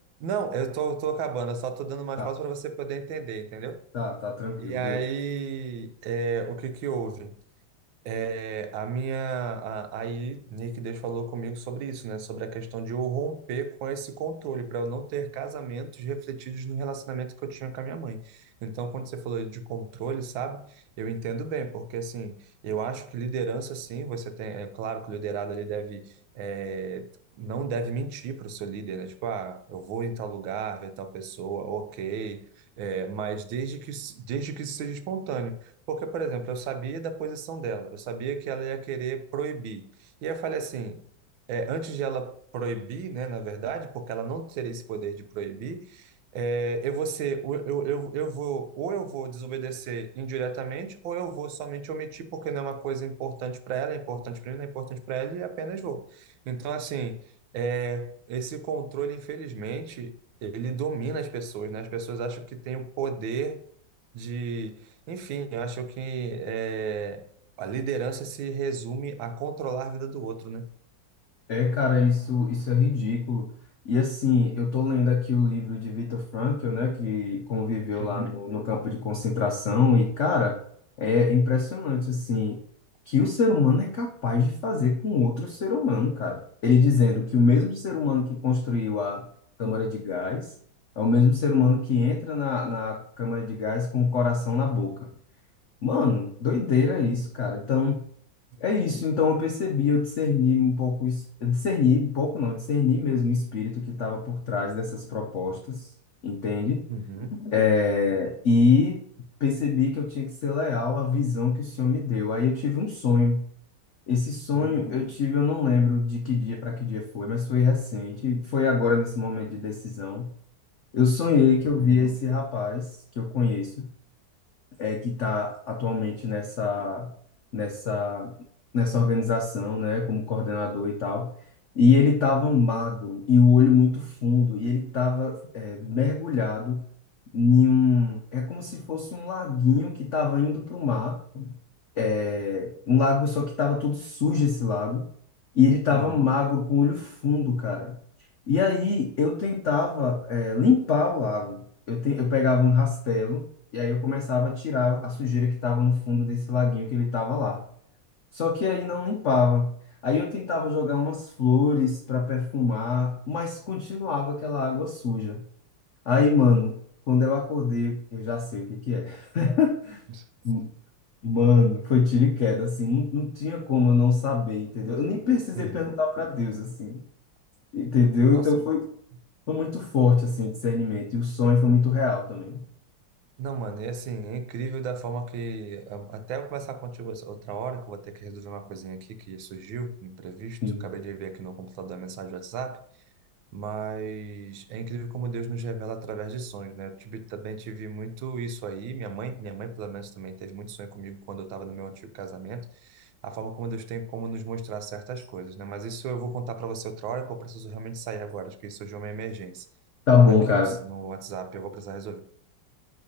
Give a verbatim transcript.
Não, eu tô, tô acabando, eu só tô dando mais pausa Tá, para você poder entender, entendeu? tá, tá E tranquilo. Beleza. aí, é, o que que houve? É, a minha, a, aí, Nick Deus falou comigo sobre isso, né? Sobre a questão de eu romper com esse controle, para eu não ter casamentos refletidos no relacionamento que eu tinha com a minha mãe. Então, quando você falou de controle, sabe? Eu entendo bem, porque assim, eu acho que liderança, sim, você tem, é claro que o liderado ele deve, é, não deve mentir para o seu líder, né? Tipo, ah, eu vou em tal lugar, ver tal pessoa, ok, é, mas desde que, desde que isso seja espontâneo. Porque, por exemplo, eu sabia da posição dela, eu sabia que ela ia querer proibir. E aí eu falei assim, é, antes de ela proibir, né, na verdade, porque ela não teria esse poder de proibir, é, eu vou ser, eu, eu, eu eu vou, ou eu vou desobedecer indiretamente, ou eu vou somente omitir porque não é uma coisa importante para ela, é importante para mim, não é importante para ela, e apenas vou. Então, assim, é, esse controle, infelizmente, ele domina as pessoas, né? As pessoas acham que tem o poder de enfim, eu acho que é, a liderança se resume a controlar a vida do outro, né? É, cara, isso, isso é ridículo. E assim, eu tô lendo aqui o livro de Viktor Frankl, né, que conviveu lá Uhum. no, no campo de concentração, e, cara, é impressionante, assim, que o ser humano é capaz de fazer com outro ser humano, cara. Ele dizendo que o mesmo ser humano que construiu a câmara de gás é o mesmo ser humano que entra na, na câmara de gás com o coração na boca. Mano, doideira isso, cara. Então. É isso, então eu percebi, eu discerni um pouco, isso- eu discerni, um pouco não, eu discerni mesmo o espírito que estava por trás dessas propostas, entende? Uhum. É, e percebi que eu tinha que ser leal à visão que o Senhor me deu. Aí eu tive um sonho. Esse sonho eu Uhum. tive, eu não lembro de que dia para que dia foi, mas foi recente, foi agora nesse momento de decisão. Eu sonhei que eu vi esse Uhum. rapaz que eu conheço é, que está atualmente nessa, nessa, nessa organização, né, como coordenador e tal. E ele estava magro e o olho muito fundo, e ele estava mergulhado em um. É como se fosse um laguinho que estava indo para o mar, é, um lago só que estava tudo sujo esse lago, e ele estava Uhum. magro com o olho fundo, cara. E aí eu tentava é, limpar o lago. Eu, te, eu pegava um rastelo e aí eu começava a tirar a sujeira que estava no fundo desse laguinho que ele estava lá. Só que aí não limpava. Aí eu tentava jogar umas flores para perfumar, mas continuava aquela água suja. Aí, mano, quando eu acordei, eu já sei o que que é. Mano, foi tiro e queda, assim, não, não tinha como eu não saber, entendeu? Eu nem precisei Uhum. perguntar para Deus, assim, entendeu? Então Nossa, foi, foi muito forte, assim, o discernimento, e o sonho foi muito real também. não, mano, e assim, é incrível da forma que. a- Até eu conversar contigo essa outra hora, que eu vou ter que resolver uma coisinha aqui que surgiu, imprevisto. Sim. Acabei de ver aqui no computador a mensagem do WhatsApp. Mas é incrível como Deus nos revela através de sonhos, né? Eu tive- também tive muito isso aí. Minha mãe, minha mãe, pelo menos, também teve muito sonho comigo quando eu estava no meu antigo casamento. A forma como Deus tem como nos mostrar certas coisas, né? Mas isso eu vou contar para você outra hora, que eu preciso realmente sair agora. Acho que surgiu uma emergência Tá bom, aqui no, cara. no WhatsApp. Eu vou precisar resolver.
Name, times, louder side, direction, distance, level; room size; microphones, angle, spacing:
voice 1, 0.2-3.8 4.6-7.4 8.0-27.1 27.4-41.0 41.5-57.2 57.5-63.6 64.1-67.3 67.6-70.7 77.8-78.3 106.9-107.3 114.5-114.9 121.8-122.1 145.9-146.2 170.1-170.3 175.5-175.9 178.2-178.6 183.4-192.9 193.5-209.7 210.3-212.2, right 5 dB, 85° right, 1.4 m, -33 dB
voice 2, 3.9-5.0 71.5-73.5 73.8-80.6 81.0-82.6 83.1-89.2 89.6-90.5 91.0-95.1 95.8-98.0 98.6-105.9 106.2-106.8 107.4-109.0 109.4-113.4 114.1-120.3 120.9-123.9 124.8-127.1 127.5-128.3 128.7-131.3 131.8-136.8 137.3-141.5 142.0-145.1 145.5-148.0 148.5-153.5 153.7-157.6 158.3-159.7 160.0-165.4 166.1-166.8 167.1-170.0 170.4-170.7 171.2-177.0 177.7-178.8 179.5-182.6 190.6-190.8 210.1-210.8, left 5 dB, 90° left, 0.6 m, -24 dB
9.8 x 3.6 x 2.8 m
omnidirectional pair, 2.1 m